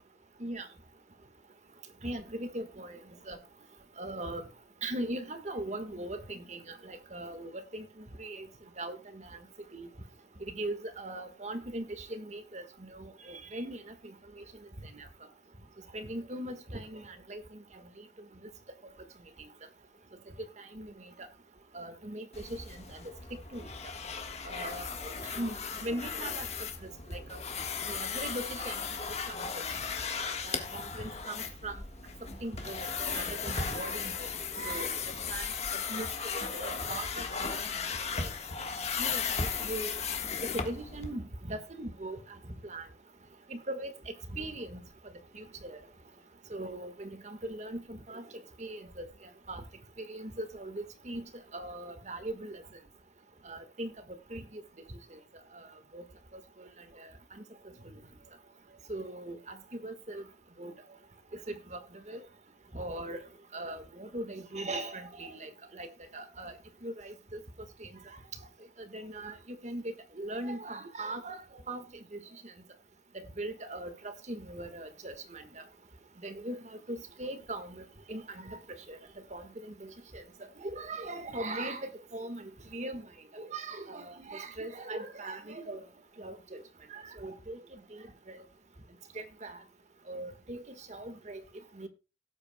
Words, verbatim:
Yeah, I agree with your points. Uh, uh, you have to avoid overthinking. uh, Like uh, overthinking creates doubt and anxiety. It gives uh, confident decision makers know when enough information is enough. So spending too much time in analyzing can lead to missed opportunities. So set a time limit uh, to make decisions and stick to it. Uh, when we have access risk, like uh, every decision goes on uh, influence comes from accepting risk rather than avoiding it. So the chance of mistakes or not avoiding mistakes. Even if the decision doesn't go as planned, it provides experience for the future. So when you come to learn from past experiences, yeah, past experiences always teach uh, valuable lessons. Uh, think about previous decisions, uh, both successful and uh, unsuccessful ones. So ask yourself about is it worked well or uh, what would I do differently? Like like that. Uh, uh, if you raise these questions, uh, then uh, you can get learning from past past decisions that build uh, trust in your uh, judgment. Then you have to stay calm in under pressure. The confident decisions are made with a calm and clear mind. Uh, the stress and panic or cloud judgment. So take a deep breath and step back, or take a short break if needed.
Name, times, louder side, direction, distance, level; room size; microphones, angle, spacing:
voice 1, 2.0-3.0 3.3-3.4 4.0-4.4 4.8-7.8 8.2-8.5 8.8-9.3 9.7-9.9 10.4-13.9 14.4-14.5 14.9-15.1 15.9-17.4 20.7-20.9 21.2-21.3 21.7-22.6 22.9-23.0 23.5-23.7 24.4-26.5 26.8-27.4 27.9-28.8 29.3-29.6 30.4-31.8 32.4-34.3 34.6-35.0 35.3-35.5 35.9-37.6 38.1-38.3 39.0-39.9 40.5-42.2 42.6-42.9 43.5-43.9 44.3-44.8 45.3-45.8 46.5-48.2 48.6-49.1 49.5-49.6 50.1-52.6 53.4-53.9 54.3-54.6 55.5-55.6 55.9-56.0 57.0-57.1 57.8-57.9 58.9-59.6 59.8-60.2 60.6-60.7 61.5-61.8 62.1-62.2 62.7-63.2 63.5-65.9 66.1-66.5 66.8-67.1 67.8-67.9 68.9-69.8 70.1-71.4 71.7-71.8 72.1-72.2 73.1-75.4 76.2-77.8 78.1-78.6 78.9-79.0 79.3-80.2 80.6-83.0 83.3-85.8 86.2-86.6 86.9-87.6 87.9-88.0 88.3-88.4 89.1-89.6 90.1-91.4 91.7-91.9, right 1 dB, 40° right, 1.5 m, -39 dB
sound 1, 22.3-41.1, left 5 dB, 35° left, 1.4 m, -36 dB
17.5 x 8.1 x 2.2 m
head